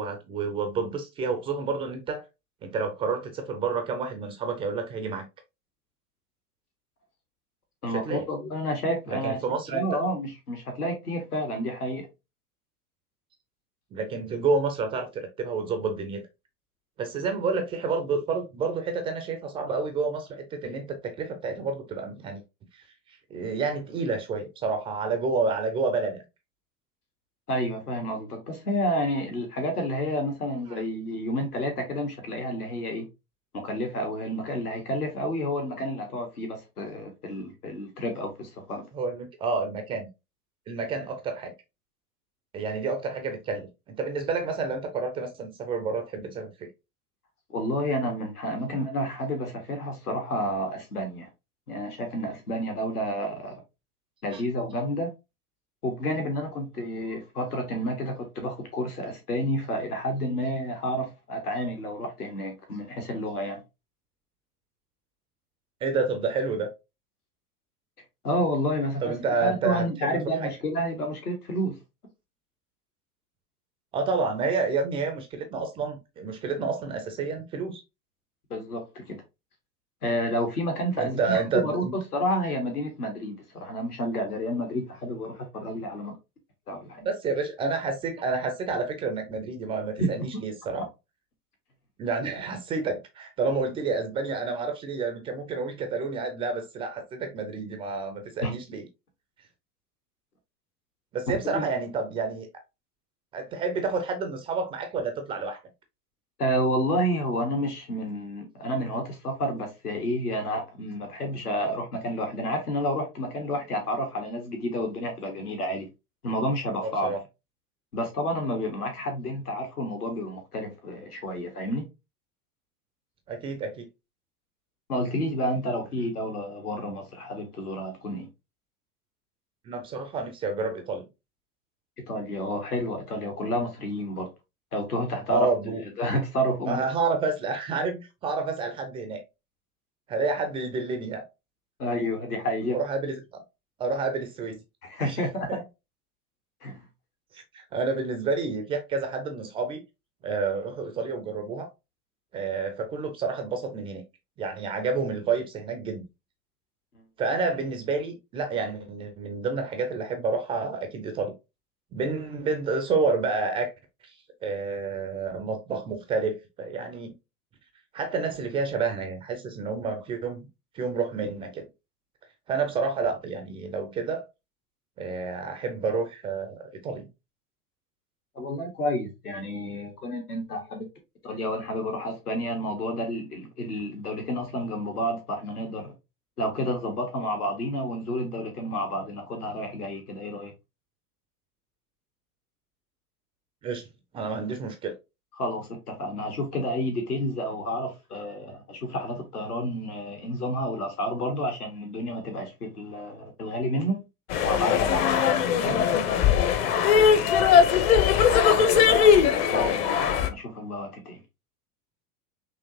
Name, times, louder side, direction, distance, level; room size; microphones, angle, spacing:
voice 1, 0.0-2.2 2.6-5.2 7.9-8.3 9.1-9.8 13.9-16.2 17.0-22.4 22.7-26.2 30.7-30.8 38.9-40.1 40.7-41.5 42.5-46.7 54.3-54.4 65.8-66.7 69.0-70.5 73.9-77.8 81.0-81.9 87.0-90.9 92.0-98.9 101.1-102.5 103.3-105.6 116.8-117.2 123.3-123.8 129.6-131.1 135.3-135.8 136.7-139.2 140.1-141.2 142.7-143.4 143.8-144.6 145.0-145.2 145.5-145.6 147.3-149.8 150.2-151.7 152.3-154.0 154.4-156.0 157.2-161.3 161.9-163.7 164.0-164.1 164.4-167.1 167.9-170.5 170.7-171.7 172.5-174.2 175.0-177.1 193.6-193.9 194.1-195.0 208.6-209.0, right 4 dB, 15° right, 0.4 m, -29 dB
voice 2, 7.8-12.1 27.5-33.1 33.5-38.8 47.5-51.3 51.7-53.5 54.2-55.1 55.8-63.6 68.2-69.1 69.4-71.8 78.5-79.2 80.0-86.1 86.7-87.0 90.0-90.1 98.4-98.5 101.3-101.6 106.4-115.9 116.2-117.1 117.9-121.8 124.9-128.3 132.1-134.3 134.7-135.5 136.0-136.8 141.8-142.8 144.8-145.5 146.6-146.8 178.3-180.9 181.2-185.9 186.4-190.5 195.4-204.0 204.4-205.8 209.4-211.2, equal, 70° left, 1.5 m, -30 dB
sound 1, 204.3-210.3, left 7 dB, 40° left, 0.9 m, -20 dB
5.9 x 3.0 x 2.8 m
figure-of-eight pair, 90°, 46 cm